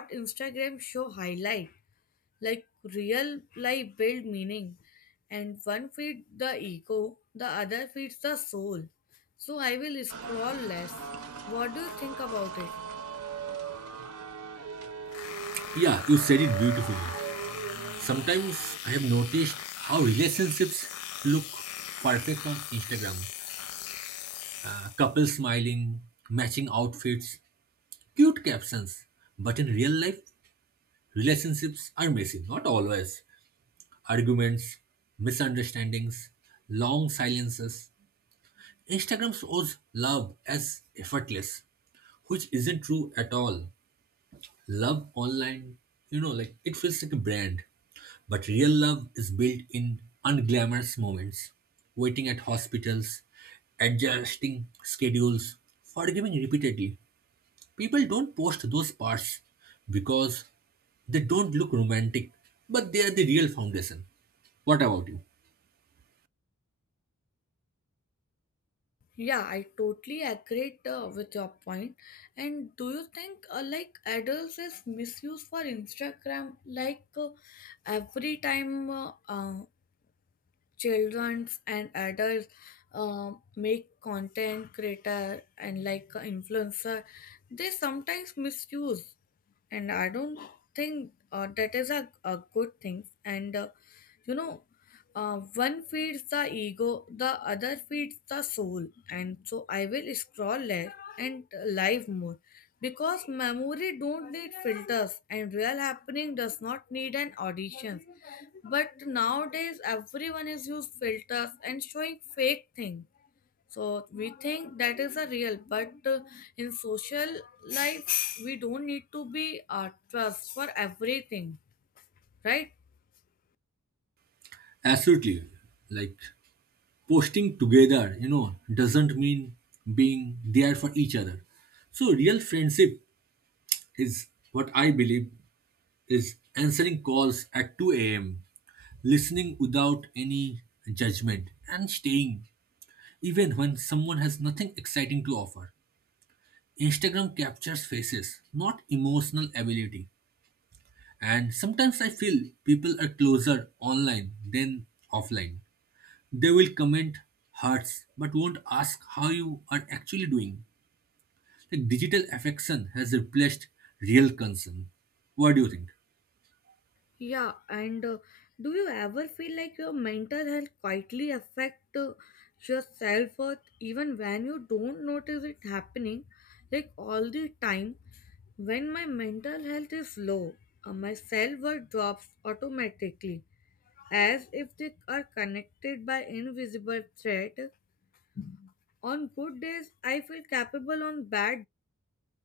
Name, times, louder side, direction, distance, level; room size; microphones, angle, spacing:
voice 1, 0.0-1.7 2.4-4.8 5.3-8.9 9.4-10.9 11.5-12.7 69.2-79.7 80.8-89.0 89.7-94.6 94.9-113.0 113.7-121.6 122.4-122.7 167.2-178.0 178.6-180.6 180.8-183.4 184.0-187.7 188.4-188.7 189.0-191.7, left 6 dB, 40° left, 0.3 m, -33 dB
sound 1, 10.1-18.8, right 7 dB, 80° right, 0.6 m, -38 dB
sound 2, 15.1-25.3, left 11 dB, 90° left, 0.5 m, -39 dB
voice 2, 15.6-17.1 18.0-20.9 21.2-21.6 22.0-23.3 24.6-26.0 26.3-27.4 28.2-28.9 29.4-30.2 31.2-33.2 34.1-34.7 35.2-36.3 36.7-37.8 38.6-41.6 42.3-43.7 44.7-45.7 46.1-47.6 48.0-50.0 50.2-51.5 52.0-55.5 56.0-56.9 57.8-59.4 59.9-60.4 61.1-62.3 62.7-64.0 64.7-65.2 124.8-125.5 125.9-126.3 127.1-129.5 129.9-131.4 132.0-133.0 133.7-134.2 134.5-135.3 136.1-138.4 139.0-140.6 140.9-142.4 143.2-145.7 146.8-150.1 151.2-154.8 155.1-155.6 156.3-157.2 157.5-160.6 161.7-163.6 164.0-164.8 165.4-165.9, right 5 dB, 40° right, 0.3 m, -27 dB
4.2 x 2.1 x 4.4 m
head